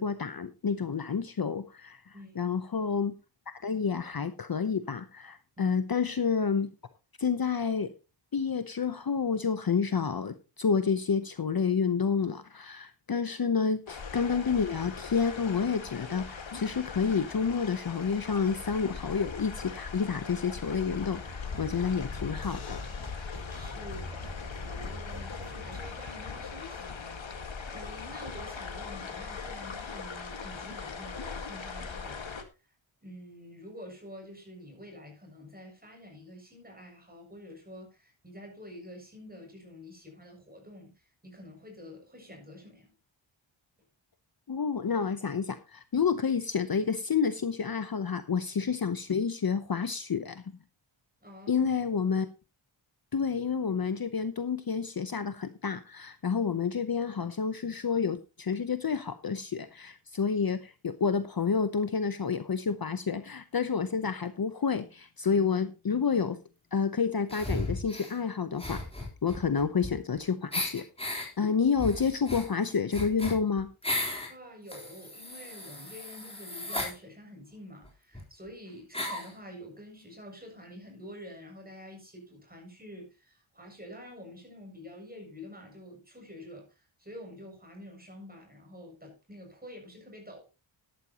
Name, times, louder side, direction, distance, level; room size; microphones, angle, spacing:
voice 1, 0.0-2.0 2.4-3.1 3.6-6.7 7.2-7.9 8.3-22.8 44.5-50.6 51.5-52.3 53.1-66.4 66.7-68.8 69.2-73.7, left 6 dB, 45° left, 0.9 m, -29 dB
voice 2, 2.1-2.5 5.6-5.8 21.7-21.8 23.1-27.0 27.3-32.3 32.6-32.7 33.0-42.9 51.2-51.7 74.3-90.5, equal, 20° right, 7.2 m, -48 dB
sound 1, 13.9-32.4, left 5 dB, 65° left, 1.9 m, -40 dB
sound 2, 20.5-25.9, left 1 dB, 85° left, 5.1 m, -46 dB
Female Fake Crying, 67.3-68.1 68.6-70.2 70.5-71.3 71.8-74.3 74.7-76.9 77.8-77.9 78.1-78.2 78.9-79.3, left 1 dB, 10° left, 3.7 m, -35 dB
12.5 x 12.5 x 2.9 m
wide cardioid pair, 105°, 49 cm